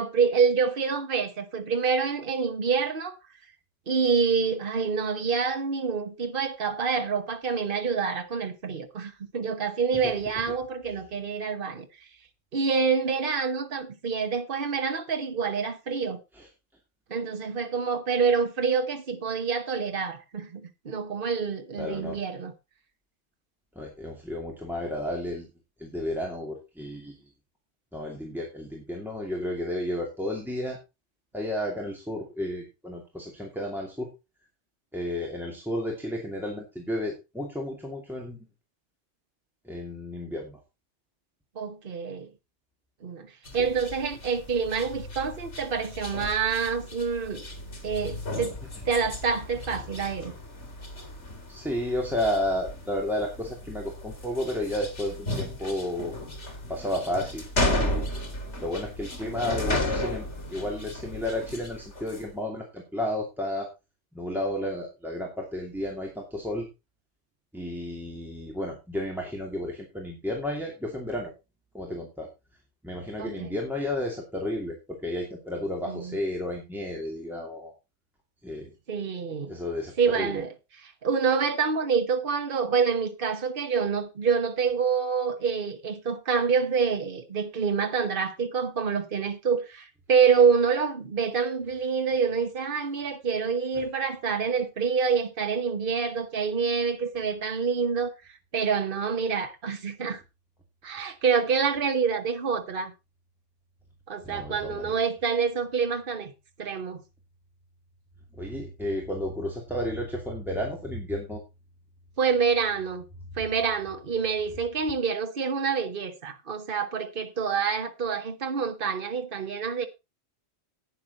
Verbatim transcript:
Pri- el- Yo fui dos veces, fui primero en, en invierno y, ay, no había ningún tipo de capa de ropa que a mí me ayudara con el frío. Yo casi ni bebía agua porque no quería ir al baño. Y en verano, tam- fui después en verano, pero igual era frío. Entonces fue como, pero era un frío que sí podía tolerar, no como el, el de Claro, no, invierno. no, es es un frío mucho más agradable el, el de verano porque no, el de invierno, el de invierno yo creo que debe llover todo el día allá acá en el sur, eh, bueno, Concepción queda más al sur. Eh, en el sur de Chile generalmente llueve mucho, mucho, mucho en, en invierno. Ok. No. Y Sí. entonces el, el clima en Wisconsin te pareció más, mm, eh, te, te adaptaste fácil a él. Sí, o sea, la verdad de las cosas es que me costó un poco, pero ya después de un tiempo pasaba fácil. Lo bueno es que el clima es simi- igual es similar a Chile en el sentido de que es más o menos templado, está nublado la, la gran parte del día, no hay tanto sol. Y bueno, yo me imagino que por ejemplo en invierno allá, yo fui en verano, como te contaba. Me imagino que en Ok. invierno allá debe ser terrible, porque ahí hay temperaturas bajo Sí. cero, hay nieve, digamos. eh, Sí, Eso debe ser sí, bueno, terrible. uno ve tan bonito cuando, bueno, en mi caso que yo no, yo no tengo eh, estos cambios de, de clima tan drásticos como los tienes tú, pero uno los ve tan lindo y uno dice, ay, mira, quiero ir para estar en el frío y estar en invierno, que hay nieve, que se ve tan lindo, pero no, mira, o sea, creo que la realidad es otra, o sea, No, de todas cuando uno maneras. está en esos climas tan extremos. Oye, eh, cuando cruzaste a Bariloche fue en verano o fue en invierno. Fue en verano, fue en verano y me dicen que en invierno sí es una belleza, o sea, porque todas, todas estas montañas están llenas de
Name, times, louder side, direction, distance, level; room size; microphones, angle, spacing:
voice 1, 0.0-3.1 3.9-11.9 12.5-16.2 17.1-22.5 41.5-42.3 43.0-47.4 47.8-48.6 48.8-50.3 73.2-73.6 75.9-76.1 78.9-79.6 80.0-80.5 80.8-98.1 98.5-100.2 100.8-102.9 104.1-106.3 106.6-107.0 112.2-113.0 113.4-119.9, right 6 dB, 50° right, 1.4 m, -27 dB
voice 2, 21.8-22.2 23.8-25.5 25.8-27.2 27.9-30.8 31.3-34.1 34.9-38.4 39.6-40.6 43.6-43.7 51.5-56.1 56.7-58.1 58.6-63.7 64.1-66.7 67.5-71.3 71.7-72.3 72.8-77.7 78.4-78.7 79.5-80.4 93.7-93.8 104.2-105.0 108.3-111.4, left 1 dB, ahead, 2.5 m, -32 dB
sound 1, 43.4-62.3, left 1 dB, 85° left, 2.8 m, -34 dB
11.0 x 9.5 x 4.1 m
omnidirectional pair, 1.2 m